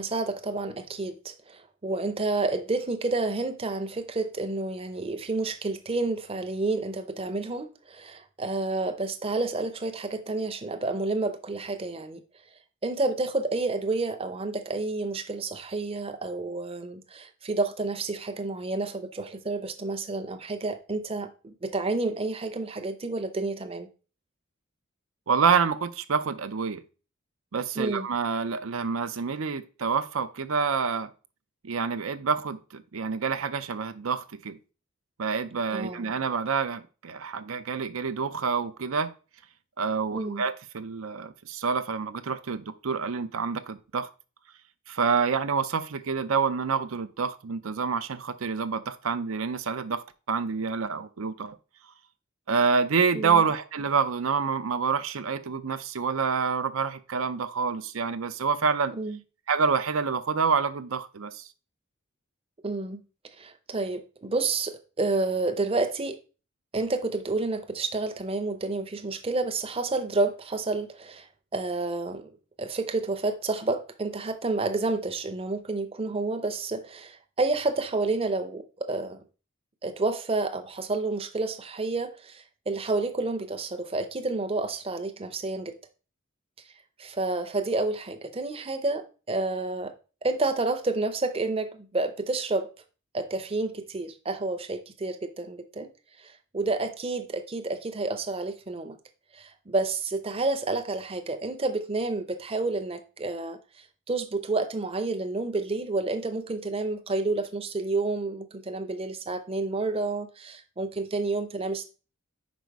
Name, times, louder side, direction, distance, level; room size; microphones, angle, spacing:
voice 1, 0.0-12.2 12.8-23.9 27.8-28.1 35.7-36.1 40.1-40.4 53.1-53.4 58.9-59.2 62.6-63.0 63.4-66.2 66.7-71.3 71.5-72.3 72.6-79.2 79.8-85.8 87.0-89.9 90.2-92.7 93.1-95.9 96.2-99.0 99.3-103.6 104.1-111.8, right 3 dB, 30° right, 0.6 m, -30 dB
voice 2, 25.3-26.8 27.5-31.1 31.6-34.6 35.2-39.1 39.8-44.1 44.9-51.6 52.5-58.9 59.5-61.5, right 5 dB, 75° right, 0.6 m, -27 dB
5.2 x 5.1 x 4.6 m
head